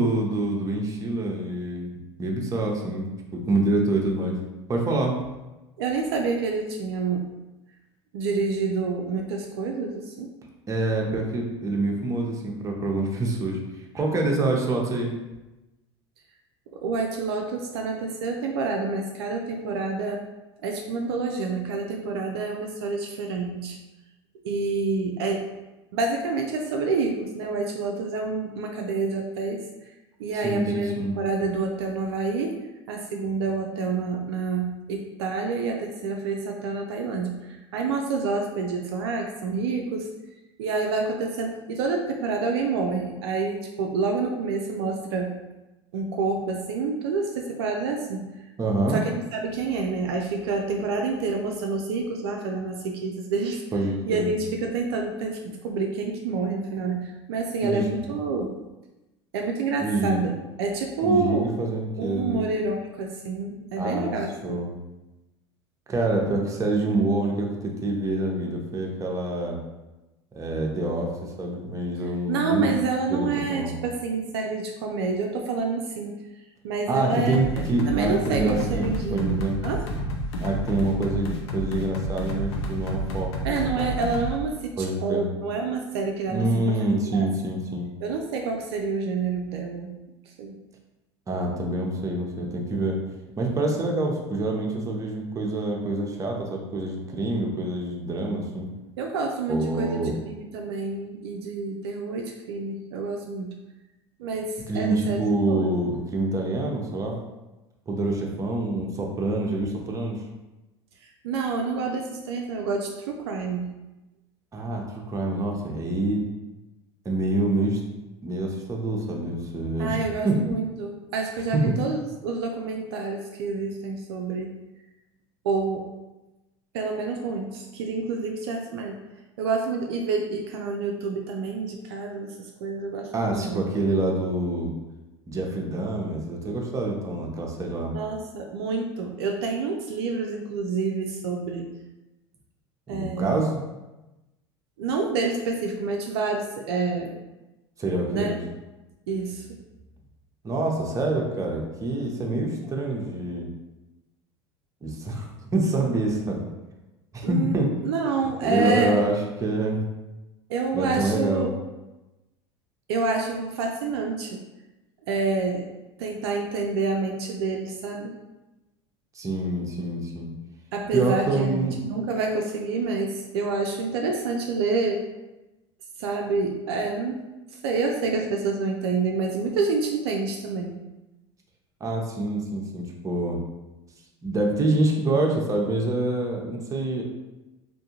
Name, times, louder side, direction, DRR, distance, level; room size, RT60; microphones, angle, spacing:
voice 1, 0.0-4.4 4.7-5.2 10.7-13.6 13.9-15.1 30.3-31.2 48.6-49.0 53.7-54.3 57.6-57.8 59.8-60.2 61.0-62.5 63.8-64.1 64.4-64.7 65.9-69.6 70.3-72.8 73.1-73.8 76.9-79.6 80.4-83.9 84.8-85.3 86.3-87.9 91.3-93.0 93.4-98.7 99.5-100.1 104.7-107.2 107.9-110.2 114.5-116.2 117.0-117.8 118.2-120.0 120.2-120.4 121.5-121.7 133.1-134.7 135.3-137.9 142.9-143.6 147.8-148.4 150.4-153.5 154.8-155.3 155.5-156.5 157.1-157.9 158.4-159.1 159.4-159.8 160.7-161.5 169.1-170.3 170.9-171.8 181.8-183.4 184.2-187.0, right 2 dB, 20° right, 0 dB, 0.7 m, -26 dB
voice 2, 5.8-7.3 8.1-10.3 16.7-20.2 20.6-23.8 24.4-25.5 25.9-29.7 30.2-32.6 32.9-40.1 40.6-45.3 45.9-48.3 48.9-53.6 53.9-58.5 59.3-61.5 62.0-64.6 72.3-76.1 76.6-79.9 83.4-86.7 87.1-87.3 88.0-89.9 90.3-90.6 99.0-100.0 100.3-103.6 104.2-105.2 105.5-105.7 111.0-113.7 119.8-124.5 125.4-125.9 126.7-129.0 129.4-133.6 137.9-141.7 142.9-143.4 144.8-147.2 148.1-148.4 149.1-149.6 157.2-157.6 157.8-159.0 160.5-161.5 162.9-164.4 165.1-165.7 166.0-168.1 170.7-175.1 176.0-177.2 177.5-180.8, right 4 dB, 65° right, 2 dB, 0.4 m, -28 dB
sound 1, 77.1-84.4, equal, 70° left, 0.6 m, -30 dB
3.4 x 2.5 x 2.8 m, 1.0 s
figure-of-eight pair, 75°, 14 cm